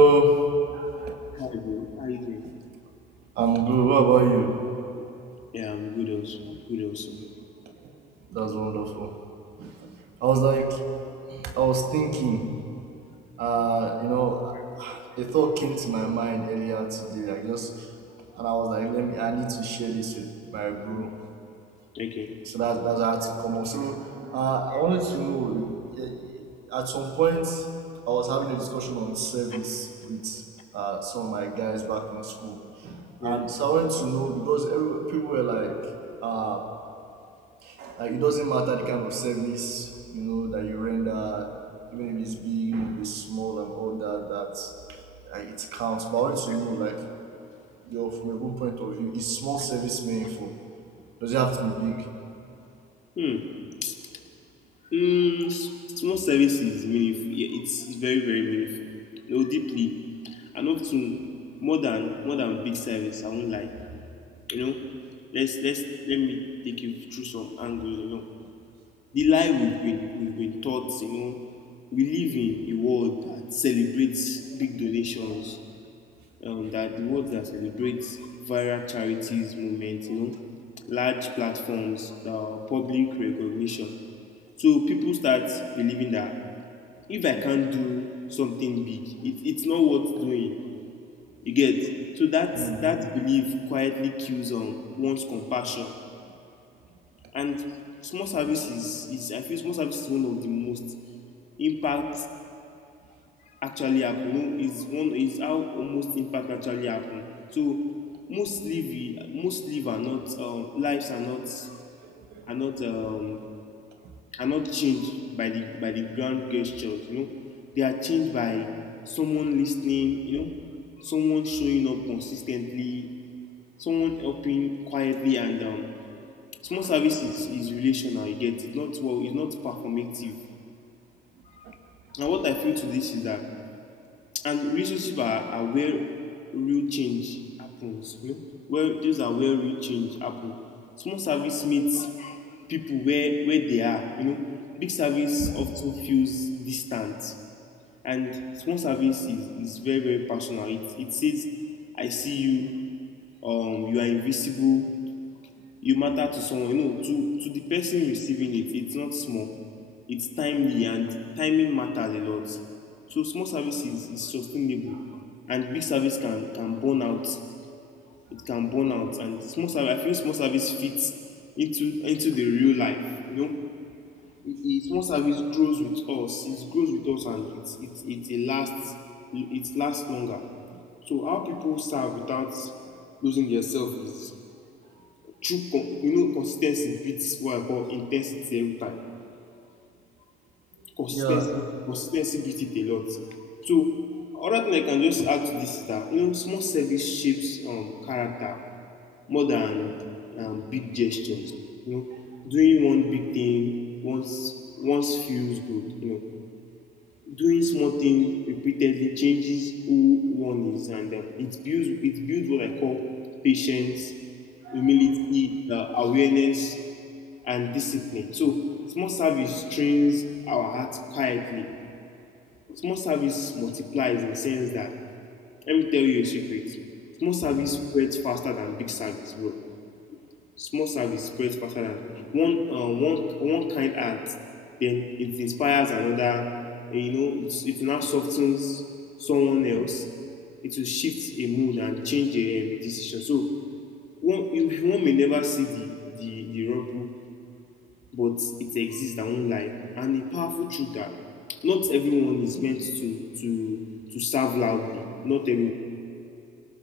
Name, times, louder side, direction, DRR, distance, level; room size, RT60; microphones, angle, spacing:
voice 1, 0.0-1.4 3.4-4.5 7.3-7.5 8.3-9.1 9.6-10.8 11.1-12.4 13.4-17.9 18.3-21.1 22.4-26.3 26.7-27.7 28.1-30.4 30.7-32.6 32.8-35.8 36.2-36.6 37.6-41.5 41.9-44.7 45.3-47.0 47.9-50.5 51.2-52.0 92.6-92.8 112.0-112.6 145.4-145.5 191.1-191.5 200.9-201.0 214.6-214.8 227.5-227.6, right 5 dB, 75° right, 4 dB, 2.6 m, -27 dB
voice 2, 1.3-2.5 5.5-7.2 20.9-21.1 21.9-22.3 24.7-24.8 33.2-33.4 53.2-53.4 53.8-53.9 54.9-58.9 59.3-60.0 60.2-61.2 61.6-63.7 64.5-64.8 65.3-68.2 69.1-71.4 71.9-75.6 76.4-80.4 80.9-83.9 84.6-86.4 87.1-90.6 91.4-91.9 92.1-95.9 97.3-97.6 98.0-100.8 101.6-102.2 103.6-107.2 107.5-107.8 108.3-111.8 112.5-113.4 114.3-117.3 117.8-118.7 119.1-120.5 121.0-123.1 123.8-125.8 126.6-130.4 132.1-133.4 134.3-136.0 136.5-138.4 138.7-140.5 141.0-142.4 142.7-144.4 144.8-147.4 148.0-151.5 151.9-152.7 153.4-154.9 155.8-159.5 160.1-162.6 163.1-165.0 165.5-167.4 168.3-171.1 171.6-173.6 174.4-178.9 179.3-180.4 181.0-182.7 183.2-184.3 185.4-189.0 191.0-191.5 191.9-193.2 193.6-193.9 194.3-198.6 199.3-200.0 200.3-201.5 201.9-202.1 202.4-203.7 204.0-206.2 207.3-213.0 213.4-214.1 214.7-216.8 217.4-218.6 218.9-221.7 222.7-224.9 225.7-226.8 227.2-229.6 230.6-234.2 234.8-236.5 236.9-238.8 239.2-240.1 240.6-243.5 244.2-247.1 248.1-251.1 251.5-253.8 254.1-255.7, left 6 dB, 45° left, 4 dB, 2.3 m, -26 dB
28.5 x 18.5 x 6.3 m, 2.7 s
cardioid pair, 110°, 17 cm